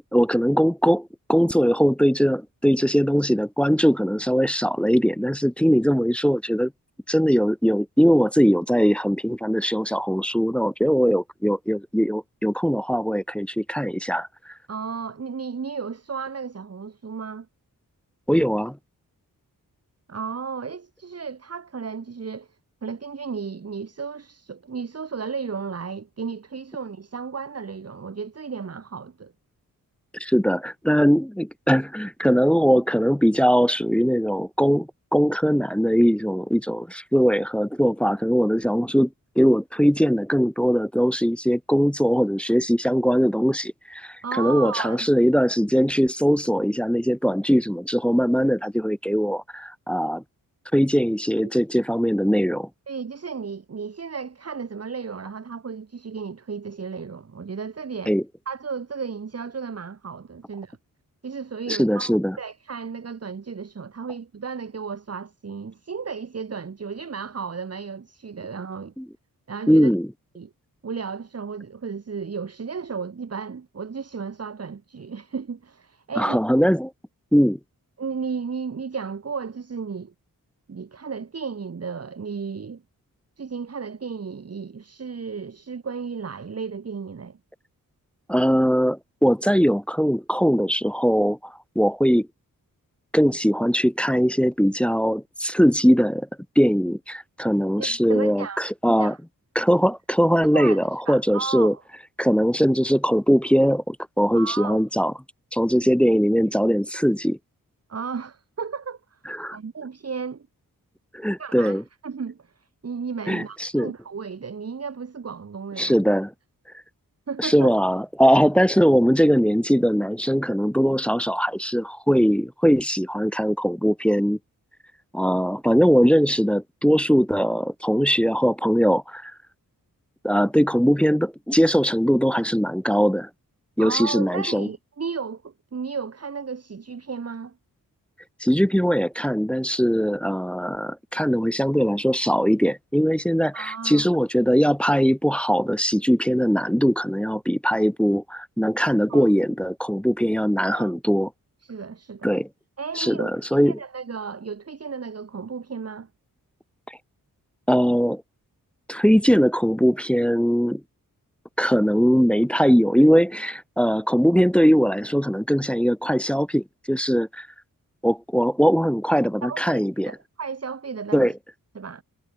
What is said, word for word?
我可能工工工作以后对这对这些东西的关注可能稍微少了一点，但是听你这么一说，我觉得真的有有，因为我自己有在很频繁的使用小红书，那我觉得我有有有有有空的话，我也可以去看一下。哦，你你你有刷那个小红书吗？我有啊。哦，诶，就是它可能就是可能根据你你搜索你搜索的内容来给你推送你相关的内容，我觉得这一点蛮好的。是的，但可能我可能比较属于那种工工科男的一种一种思维和做法，可能我的小红书给我推荐的更多的都是一些工作或者学习相关的东西。可能我尝哦，试了一段时间去搜索一下那些短剧什么之后，慢慢的他就会给我啊、推荐一些这这方面的内容。对，就是你你现在看的什么内容，然后他会继续给你推这些内容，我觉得这点哎，他做这个营销做的蛮好的，真的。就是所以我是的，是的。当我在看那个短剧的时候，他会不断的给我刷新新的一些短剧，我觉得蛮好的，蛮有趣的。然后然后觉得自嗯。己无聊的时候，或者或者是有时间的时候，我一般我就喜欢刷短剧。哎，你好，那嗯。你你你你讲过，就是你你看的电影的，你最近看的电影以是是关于哪一类的电影嘞？呃，我在有空空的时候，我会更喜欢去看一些比较刺激的电影，可能是怎么讲？科啊、科幻科幻类的，或者是哦，可能甚至是恐怖片，我我会喜欢找从这些电影里面找点刺激。哦，恐怖片，干嘛？对，你你蛮蛮重是口味的，你应该不是广东人，我觉是的。是吗？啊，但是我们这个年纪的男生，可能多多少少还是会会喜欢看恐怖片。啊、反正我认识的多数的同学或朋友，呃，对恐怖片的接受程度都还是蛮高的，得。尤其是哦，那男生。你你有你有看那个喜剧片吗？喜剧片我也看，但是呃，看的会相对来说少一点，因为现在其实啊，我觉得要拍一部好的喜剧片的难度，可能要比拍一部能看得过眼的恐怖片要难很多。是的，是的。对，哎，你有是的，所以推荐的那个有推荐的那个恐怖片吗？呃，推荐的恐怖片可能没太有，因为呃，恐怖片对于我来说可能更像一个快消品，就是我我我我很快的把它消费的看一遍。快消费的那个是对，是吧？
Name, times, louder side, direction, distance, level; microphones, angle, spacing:
voice 1, 0.1-6.7 7.1-14.5 18.3-18.8 30.2-39.1 39.4-50.2 50.7-52.7 58.1-58.2 61.7-62.4 69.0-69.1 69.7-70.1 76.2-76.9 77.3-77.6 88.3-92.3 93.1-96.3 96.6-99.2 99.5-101.7 102.2-105.1 105.5-107.4 109.3-109.6 111.1-111.8 113.3-113.9 115.8-116.3 117.4-124.4 125.1-129.3 130.2-133.3 133.8-134.7 138.4-151.3 152.2-152.5 153.0-153.8 156.9-157.0 157.7-158.2 158.9-160.8 161.6-167.5 168.0-170.1 171.1-171.3, equal, 5° left, 0.6 m, -21 dB
voice 2, 14.7-17.5 20.1-22.5 22.8-29.3 44.2-45.1 52.9-58.1 58.5-60.8 61.2-68.9 69.5-69.9 70.4-70.5 70.8-76.4 78.0-80.1 80.7-82.8 83.4-87.4 97.8-98.7 99.0-99.2 100.5-101.8 104.3-104.8 107.9-109.2 109.5-110.5 111.4-112.5 112.8-116.0 117.3-117.7 133.8-137.5 143.5-144.1 149.1-149.3 150.7-150.9 151.6-152.3 152.8-153.4 153.7-156.1 169.4-171.3 171.7-172.0, right 5 dB, 45° right, 1.6 m, -34 dB
wide cardioid pair, 85°, 35 cm